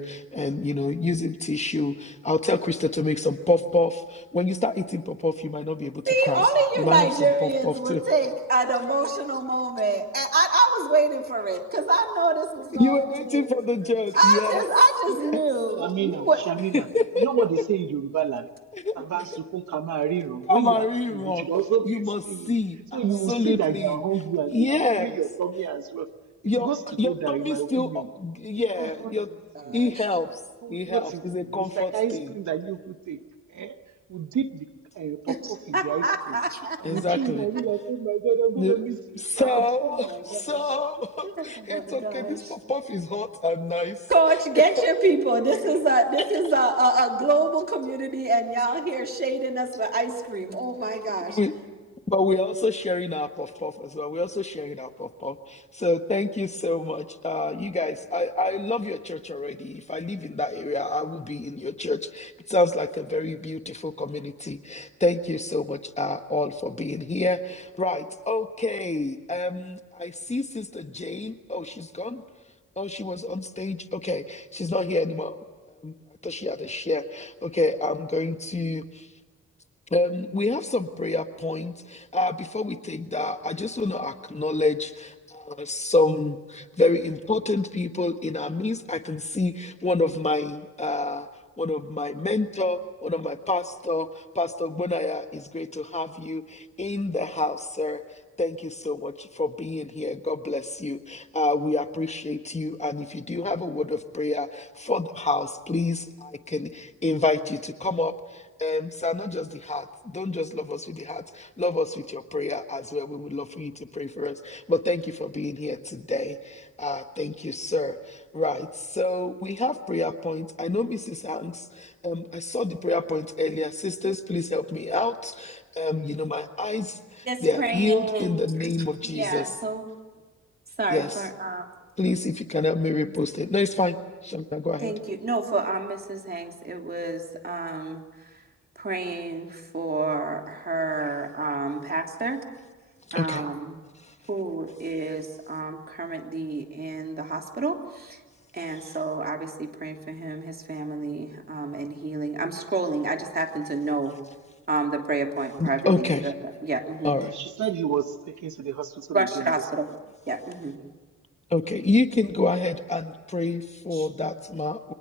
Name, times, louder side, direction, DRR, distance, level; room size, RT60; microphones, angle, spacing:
voice 1, 0.0-6.4 6.8-8.0 12.7-14.6 16.9-17.3 18.7-19.0 20.5-21.4 21.8-23.0 23.3-24.0 24.5-25.2 26.4-26.7 27.0-29.3 29.7-30.4 30.7-32.3 36.8-37.5 38.6-38.7 39.2-40.0 40.5-44.0 51.3-51.5 52.1-72.2 72.8-75.4 75.8-75.9 76.2-79.1 79.9-91.3 91.6-129.5 130.9-131.2 132.0-134.0 134.2-134.9 143.1-143.4 155.6-156.3 157.0-157.4 161.5-164.9, left 2 dB, 25° left, 8 dB, 1.4 m, -27 dB
voice 2, 6.1-13.4 14.1-16.4 29.5-29.9 35.3-37.0 41.2-42.5 44.1-51.4 127.3-128.4 129.0-129.8 130.8-131.6 134.8-138.0 138.8-142.4 143.1-143.8 144.3-148.2 148.5-154.1 154.7-156.3 156.6-157.1 159.1-159.9 160.3-160.8 163.9-164.1, right 3 dB, 35° right, 4 dB, 3.1 m, -25 dB
voice 3, 15.8-16.9 17.2-18.5 19.0-20.8 21.1-22.6 22.9-26.1 26.6-28.1 28.8-29.1 29.6-29.8 30.6-31.2 31.5-33.2 33.5-33.8 34.1-34.7 34.9-36.4 36.8-39.0 39.3-39.9 40.3-40.4 157.2-159.6, right 9 dB, 80° right, 10 dB, 1.0 m, -28 dB
25.5 x 19.0 x 8.0 m, 1.3 s
cardioid pair, 65°, 29 cm